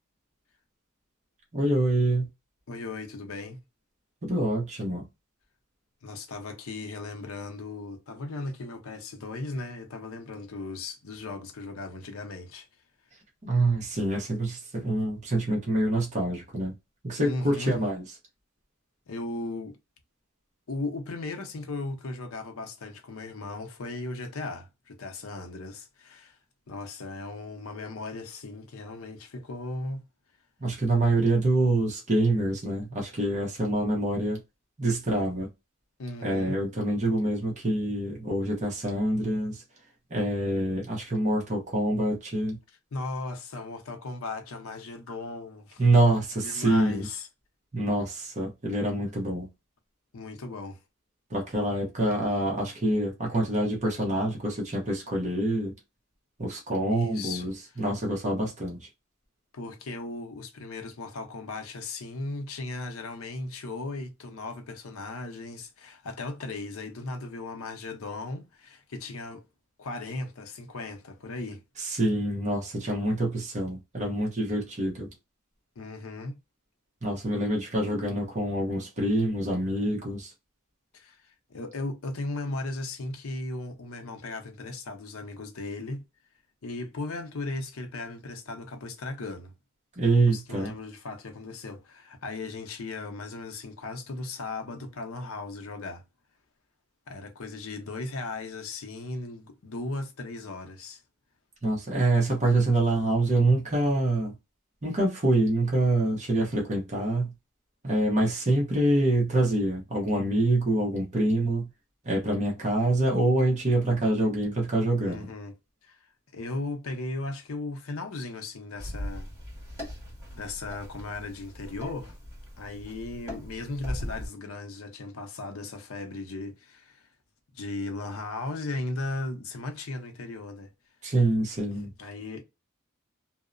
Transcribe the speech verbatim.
Oi, oi, Oi, oi, tudo bem? tudo ótimo. Nossa, tava aqui relembrando, tava olhando aqui meu P S dois, né? Eu tava lembrando dos, dos jogos que eu jogava antigamente. Ah, sim, é sempre um sentimento meio nostálgico, né? O que você curtia Uhum. mais? Eu, o, o primeiro, assim, que eu, que eu jogava bastante com meu irmão foi o G T A, G T A San Andreas. Nossa, é uma memória, assim, que realmente ficou... Acho que na maioria dos gamers, né? Acho que essa é uma memória destrava. É, Uhum. eu também digo mesmo que o G T A San Andreas, é, acho que o Mortal Kombat. Nossa, Mortal Kombat, Armageddon, Nossa, sim! demais. Nossa, ele era muito bom. Muito bom. Para aquela época, a- acho que a quantidade de personagens que você tinha para escolher, os Isso. combos, nossa, eu gostava bastante. Porque o- os primeiros Mortal Kombat assim tinha geralmente oito, nove personagens, até o três. Aí do nada veio o Armageddon, que tinha quarenta, cinquenta, por aí. Sim, nossa, tinha muita opção. Era muito divertido. Uhum. Nossa, eu me lembro de ficar jogando com alguns primos, amigos. Eu, eu, eu tenho memórias assim que o, o meu irmão pegava emprestado dos amigos dele, e porventura esse que ele pegava emprestado acabou estragando. Não, Eita, não lembro de fato o que aconteceu. Aí a gente ia mais ou menos assim, quase todo sábado pra Lan House jogar. Era coisa de dois reais assim, duas, três horas. nossa, é, essa parte assim da Lan House eu nunca, nunca fui, nunca cheguei a frequentar, é, mas sempre trazia algum amigo, algum primo, é, para minha casa ou a gente ia para casa de alguém para ficar jogando. Uhum. Eu peguei, eu acho que o finalzinho assim dessa, dessa, como eu era de interior, aí mesmo que nas cidades grandes já tinham passado essa febre de, de lan house, ainda se mantinha no interior, né? Sim, sim. Aí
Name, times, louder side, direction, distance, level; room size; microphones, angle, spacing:
voice 1, 1.5-2.3 4.2-5.0 13.4-16.7 17.0-18.0 30.6-34.4 34.8-35.5 36.2-39.6 40.1-42.6 45.8-47.1 47.7-49.5 51.3-55.7 56.4-58.9 71.8-75.1 77.0-80.3 90.0-90.7 101.6-104.3 104.8-107.3 107.8-111.7 112.0-115.3 131.0-131.9, right 1 dB, 35° right, 0.8 m, -26 dB
voice 2, 2.7-3.6 6.0-12.7 17.2-17.8 19.1-19.8 20.7-26.4 26.7-30.0 36.0-36.6 42.9-45.8 46.4-47.3 50.1-50.8 56.9-57.4 59.5-69.4 69.8-71.6 75.8-76.4 80.9-86.0 86.6-89.5 90.3-96.0 97.1-101.0 115.0-115.5 115.8-119.3 120.3-122.2 122.6-127.1 127.5-130.7 132.0-132.4, left 2 dB, 75° left, 0.6 m, -37 dB
sound 1, 118.8-124.3, left 1 dB, 10° right, 1.6 m, -39 dB
2.8 x 2.0 x 2.4 m
head